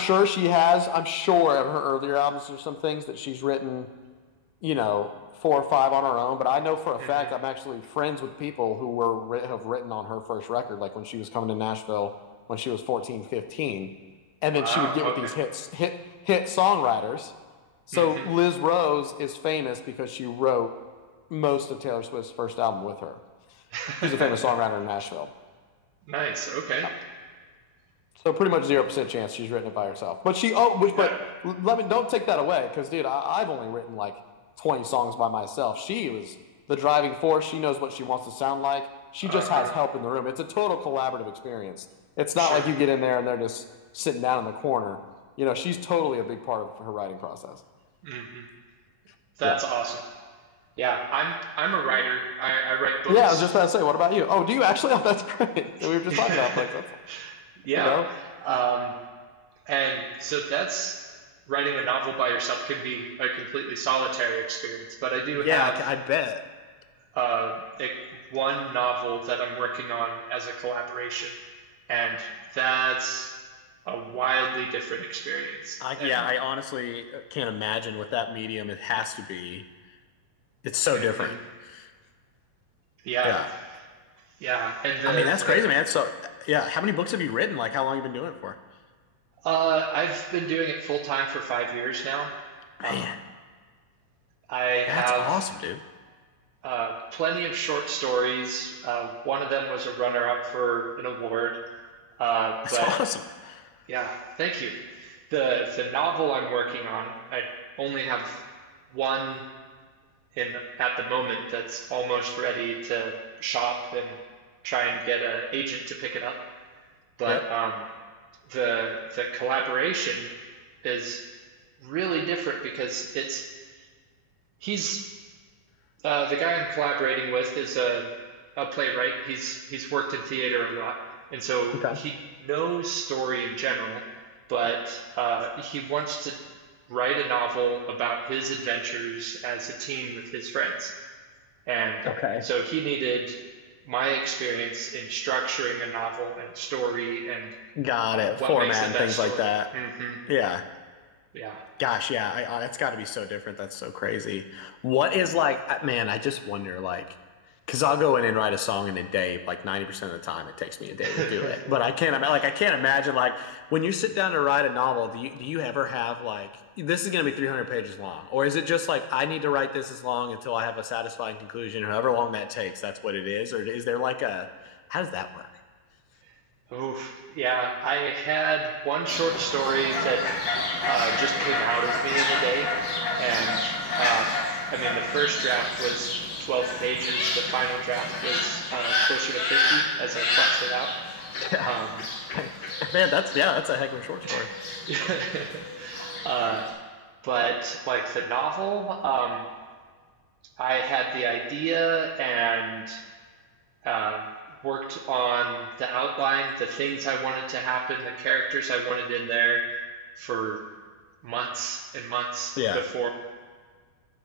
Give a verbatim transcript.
sure she has. I'm sure of her earlier albums, there's some things that she's written, you know, four or five on her own. But I know for a fact I'm actually friends with people who were have written on her first record, like when she was coming to Nashville when she was fourteen, fifteen, and then wow, she would get okay. with these hits, hit hit songwriters. So Liz Rose is famous because she wrote most of Taylor Swift's first album with her. She's a famous songwriter in Nashville. Nice. Okay. So pretty much zero percent chance she's written it by herself. But she oh, which, but let me don't take that away, because dude, I, I've only written like twenty songs by myself. She was the driving force. She knows what she wants to sound like. She just uh-huh. has help in the room. It's a total collaborative experience. It's not like you get in there and they're just sitting down in the corner. You know, she's totally a big part of her writing process. Mm-hmm. That's yeah. awesome. Yeah, I'm I'm a writer. I, I write books. Yeah, I was just about to say, what about you? Oh, do you actually? Oh, that's great. We were just talking about books. Yeah. You know? um, and so that's writing a novel by yourself can be a completely solitary experience. But I do yeah, have I bet. Uh, a, one novel that I'm working on as a collaboration, and that's a wildly different experience. I, yeah, I honestly can't imagine what that medium it has to be. It's so different. Yeah. Yeah. yeah. And the, I mean, that's crazy, man. So, yeah, how many books have you written? Like, how long have you been doing it for? Uh, I've been doing it full time for five years now. Man. Um, I that's have, awesome, dude. Uh, plenty of short stories. Uh, one of them was a runner-up for an award. Uh, that's but, awesome. Yeah, thank you. The the novel I'm working on, I only have one in at the moment that's almost ready to shop and try and get an agent to pick it up. But yep. um, the the collaboration is really different because it's he's uh, the guy I'm collaborating with is a a playwright. He's he's worked in theater a lot, and so okay. he knows story in general, but uh, he wants to write a novel about his adventures as a teen with his friends. And okay. so he needed my experience in structuring a novel and story and got it format and things story. like that. Mm-hmm. Yeah. Yeah. Gosh, yeah, I, I, that's got to be so different. That's so crazy. What is like, man, I just wonder, like, because I'll go in and write a song in a day, like ninety percent of the time it takes me a day to do it. But I can't, like, I can't imagine, like, when you sit down to write a novel, do you, do you ever have, like, this is going to be three hundred pages long? Or is it just like, I need to write this as long until I have a satisfying conclusion, however long that takes, that's what it is? Or is there like a, how does that work? Oof, yeah, I had one short story that uh, just came out of me in a day. And, uh, I mean, the first draft was twelve pages, the final draft was uh, closer to fifty as I fleshed it out. Yeah. Um, Man, that's, yeah, that's a heck of a short story. uh, but, like, the novel, um, I had the idea and uh, worked on the outline, the things I wanted to happen, the characters I wanted in there for months and months yeah. before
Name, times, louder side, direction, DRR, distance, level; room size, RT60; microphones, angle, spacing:
voice 1, 0.0-3.9 4.6-5.1 5.4-12.1 12.5-13.9 14.4-16.0 16.3-17.3 17.9-20.7 21.3-23.2 24.0-25.3 28.3-31.1 31.4-34.1 34.6-36.4 36.7-38.9 39.1-41.9 42.2-43.7 43.9-45.0 45.4-47.6 49.4-49.6 53.1-56.8 57.8-58.1 65.4-66.4 75.8-79.6 80.6-81.4 81.6-81.9 83.2-83.5 85.1-86.2 86.4-88.6 92.8-93.2 94.9-95.8 102.7-103.6 117.3-117.4 131.8-132.0 142.0-142.5 147.8-149.7 150.3-150.7 151.8-157.0 157.7-166.5 166.8-174.5 174.9-175.4 191.4-191.7 192.3-192.5 192.8-194.5 212.6-212.8, left 10 dB, 85° left, 11 dB, 2.0 m, -26 dB
voice 2, 7.0-7.3 14.5-15.4 17.9-18.3 23.7-24.5 26.1-27.0 31.0-31.2 39.2-39.7 42.4-42.7 48.0-48.5 49.4-50.0 50.8-53.4 55.8-56.7 57.1-58.0 58.4-58.9 59.7-61.0 61.5-65.8 67.1-71.4 71.9-73.3 73.9-76.3 80.9-81.4 83.1-83.5 84.4-85.7 89.4-92.4 92.8-93.1 94.5-95.4 96.6-101.6 102.2-103.0 103.9-108.4 108.9-109.4 110.4-114.2 114.6-116.4 117.2-117.9 118.5-120.3 120.8-121.3 121.8-123.5 124.6-125.1 126.0-128.1 128.6-131.0 131.3-134.0 134.5-136.4 136.9-141.0 141.7-142.1 142.4-143.4 143.9-147.5 148.1-150.2 151.3-151.6 161.0-161.7 162.3-162.4 176.7-180.4 180.9-182.8 183.2-184.4 184.7-190.9 191.7-191.9 194.2-194.5 194.9-196.7 197.2-199.5 200.6-203.0 203.8-204.3 204.6-209.7 210.2-210.6 211.2-213.1, right 7 dB, 80° right, 4 dB, 2.2 m, -28 dB
Fowl, 179.1-196.7, left 2 dB, 60° left, 2.2 m, -29 dB
14.0 x 9.7 x 3.1 m, 1.5 s
omnidirectional pair, 3.6 m